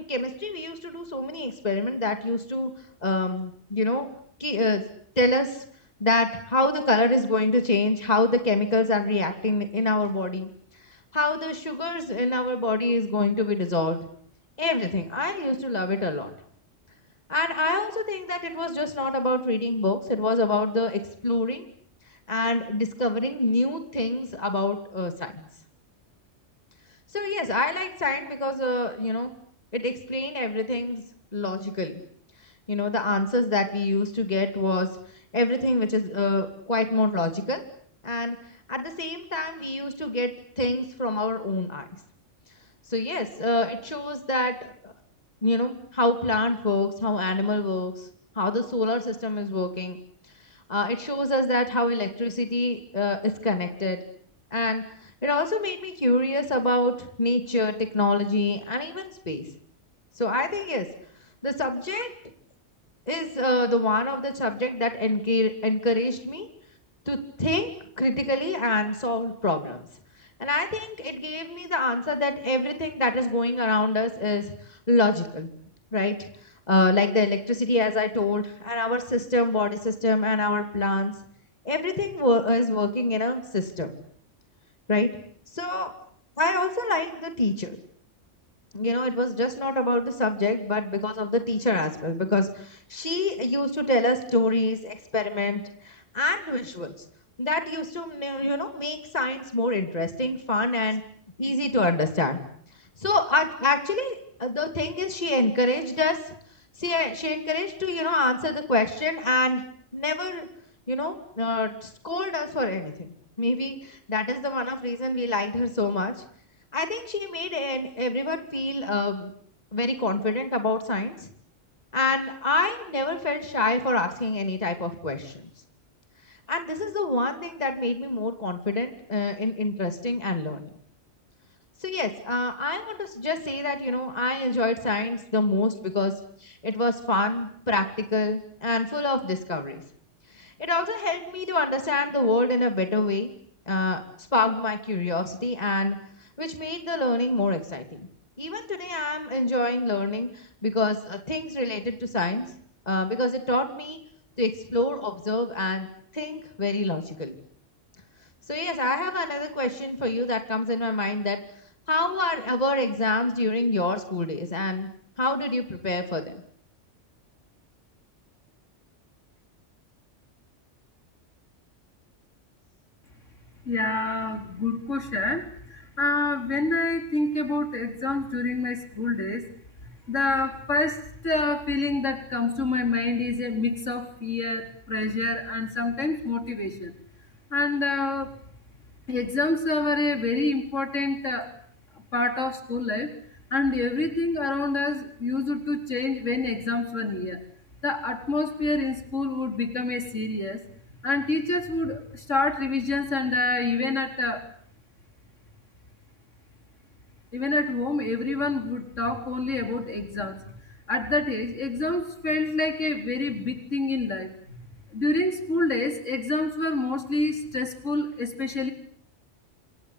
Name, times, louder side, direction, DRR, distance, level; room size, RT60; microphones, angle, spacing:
voice 1, 0.0-2.7 3.0-4.1 4.4-4.8 5.2-5.6 6.0-10.5 11.1-14.0 14.6-16.3 17.3-21.7 22.3-25.5 27.1-29.3 29.7-31.0 31.3-32.0 32.7-34.9 35.3-37.6 38.0-38.4 38.7-41.8 42.9-44.9 45.4-48.1 48.4-50.0 50.7-54.1 54.5-59.5 60.2-60.9 61.4-62.1 63.1-66.5 67.1-67.7 68.0-69.8 70.4-75.5 75.9-76.3 76.7-81.1 81.6-83.9 84.9-85.1 85.5-85.9 86.4-87.8 88.7-96.9 97.4-101.0 101.4-102.4 103.0-106.2 106.8-109.6 109.9-110.5 110.9-116.1 116.7-119.3 119.7-121.3 121.9-125.5 126.5-130.7 131.8-136.1 136.4-139.8 140.3-143.3 143.7-144.0 144.3-146.0 146.4-148.1 148.4-152.5 152.9-154.0 154.4-155.9 156.1-157.3 158.5-161.4 161.9-164.9 165.2-166.3, left 2 dB, 35° left, 7 dB, 2.9 m, -26 dB
voice 2, 173.6-179.5 180.1-186.9 187.5-188.3 189.1-191.5 192.1-193.1 193.5-197.4 197.8-200.6 201.0-204.5 207.3-210.4 210.9-214.6 214.9-218.7, left 3 dB, 80° left, 6 dB, 4.6 m, -27 dB
27.5 x 25.0 x 8.5 m, 0.63 s
omnidirectional pair, 1.3 m